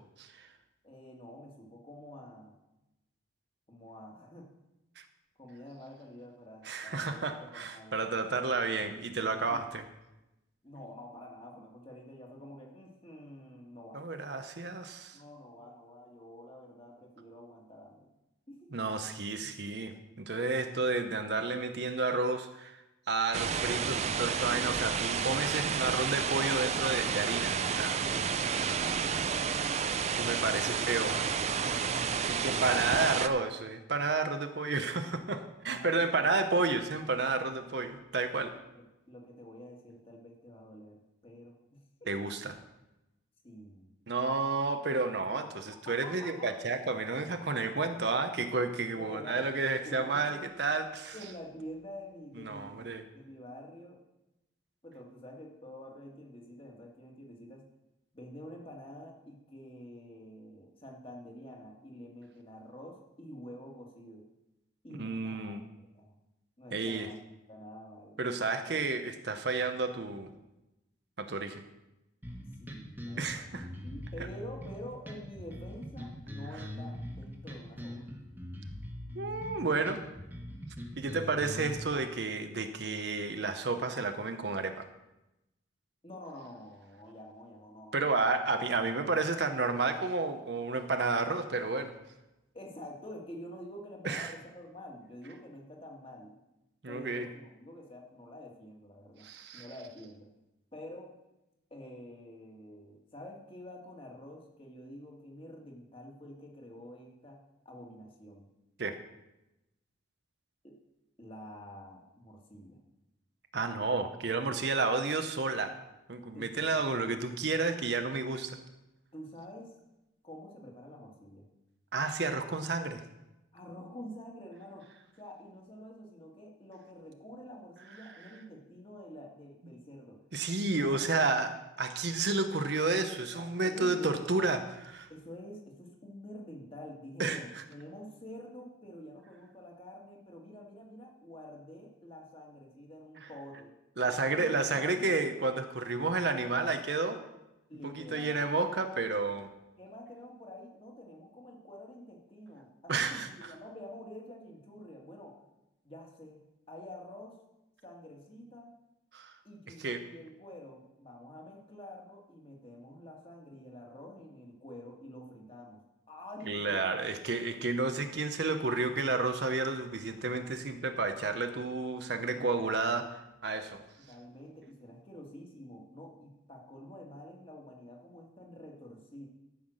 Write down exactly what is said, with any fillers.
Eh, no, me supo como a, como a comida de mala calidad para, para probar, para saber Para qué, tratarla bien y te lo acabaste. no, no, para nada, fue una cucharita y ya fue como que, "Mm, no No, va, gracias. no, no va, no va, yo la verdad prefiero aguantarme. No, sí, sí. Entonces esto de, de andarle metiendo arroz a los fritos y toda esta vaina, o sea, tú comes es un arroz de pollo dentro de, de harina. O sea, eso me parece feo. Es que empanada de arroz, eso es empanada de arroz de pollo. Perdón, empanada de pollo, es empanada de arroz de pollo, tal cual. Lo, lo que te voy a decir tal vez te va a doler, pero ¿Te gusta? sí, No, pero no, entonces tú eres medio cachaco, a mí no me dejas con el cuento, ¿ah? Que, cu- que, en huevona de lo la, que sea en mal, ¿qué la, tal? en la tienda de mi, de No, mi, de hombre. mi barrio, bueno, tú sabes que todo barrio hay tiendecitas, en todas tienen tiendecitas, venden una empanada y que santandereana y le meten arroz y huevo cocido. Y no está mal, no Mm, está mal. No está mal, no ey, está nada mal. pero sabes que estás fallando a tu, a tu origen. Sí, la verdad es que sí. Pero, pero en mi defensa no está del todo mal. Mm, bueno, ¿y qué te parece esto de que, de que la sopa se la comen con arepa? No, no, no, no, no, ya no, ya no, no, Pero no. a, a mí, a mí me parece tan normal como, como una empanada de arroz, pero bueno. Exacto, es que yo no digo que la empanada de arroz sea normal, yo digo que no está tan mal, Ok. pero no digo que sea, no la defiendo, la verdad, no la defiendo. Pero, eh, ¿sabes qué va con arroz? Que yo digo que Nerdental fue el que creó esta abominación, ¿Qué? la morcilla. Ah, no, que yo la morcilla la odio sola. Métela con lo que tú quieras que ya no me gusta. ¿Tú sabes cómo se prepara la morcilla? Ah, sí, arroz con sangre. Arroz con sangre, hermano. O sea, y no solo eso, sino que lo que recubre la morcilla es el intestino de la, de- del cerdo. Sí, o Eso, sea, ¿a quién se le ocurrió eso? Es un método de horrible. tortura. Eso es, eso es un merdental. Dijeron, tenemos cerdo, pero ya no comemos toda la carne. Pero mira, mira, mira, guardé la sangrecita en un pote. La sangre, la sangre que cuando escurrimos el animal ahí quedó un poquito llena de Literal. mosca, pero ¿Qué más tenemos por ahí? No, tenemos como el cuero del intestino. Ay, chinchurria, no, que vamos a morir de la chinchurria. Bueno, ya sé, hay arroz, sangrecita y, es chin- y el que, cuero. Vamos a mezclarlo y metemos la sangre y el arroz en el cuero y lo fritamos. ¡Ay, claro, es que, es que no sé quién se le ocurrió que el arroz sabía lo suficientemente simple para echarle tu sangre coagulada a eso. totalmente! Y será asquerosísimo, ¿no? Y para colmo de males, la humanidad como es tan retorcida.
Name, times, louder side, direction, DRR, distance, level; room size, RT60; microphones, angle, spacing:
voice 1, 0.8-2.5 3.7-4.5 5.4-8.0 9.5-9.7 10.6-14.0 15.1-18.1 18.5-18.7 19.4-19.5 29.0-29.3 30.3-30.7 35.7-36.4 37.5-37.7 38.7-41.8 43.4-43.9 46.0-46.5 48.9-49.5 49.8-50.5 51.1-52.8 53.1-54.0 54.8-57.6 58.1-64.2 64.8-66.1 66.6-67.2 67.5-68.2 72.6-78.1 81.0-81.4 81.9-82.0 86.0-88.2 88.5-88.6 92.5-96.3 96.9-100.3 100.7-101.1 101.7-107.4 107.7-108.5 110.6-110.8 111.2-112.8 116.3-116.8 119.1-119.7 120.2-121.5 123.5-124.9 125.2-130.2 130.9-131.1 133.3-134.5 135.1-143.7 144.1-145.1 147.7-148.7 149.8-155.3 155.8-156.4 156.7-157.4 157.8-158.7 159.4-165.8 166.1-166.9 167.9-168.6 172.3-172.7 174.1-179.3, left 1 dB, 30° left, 0 dB, 1.9 m, -48 dB
voice 2, 6.6-9.8 13.9-15.2 18.7-22.8 23.1-27.9 30.2-31.1 31.6-31.8 32.3-38.5 42.1-42.6 44.1-45.5 45.9-51.1 52.4-53.0 65.0-65.6 66.7-67.1 68.2-70.3 71.2-71.6 73.2-73.7 79.1-80.0 81.0-84.9 87.9-91.9 94.0-94.3 96.8-97.3 99.2-99.6 108.8-109.0 113.5-115.8 116.1-118.6 121.9-123.0 130.3-134.6 134.9-135.1 137.2-137.4 144.0-147.2 147.8-149.5 152.9-153.3 159.1-159.3 159.8-160.0 166.5-173.8, right 3 dB, 60° right, 8 dB, 0.8 m, -31 dB
sound 1, 23.3-33.3, right 6 dB, 35° right, 0.4 m, -31 dB
sound 2, 72.2-81.8, left 1 dB, 10° right, 1.4 m, -42 dB
12.5 x 5.8 x 6.4 m, 0.93 s
head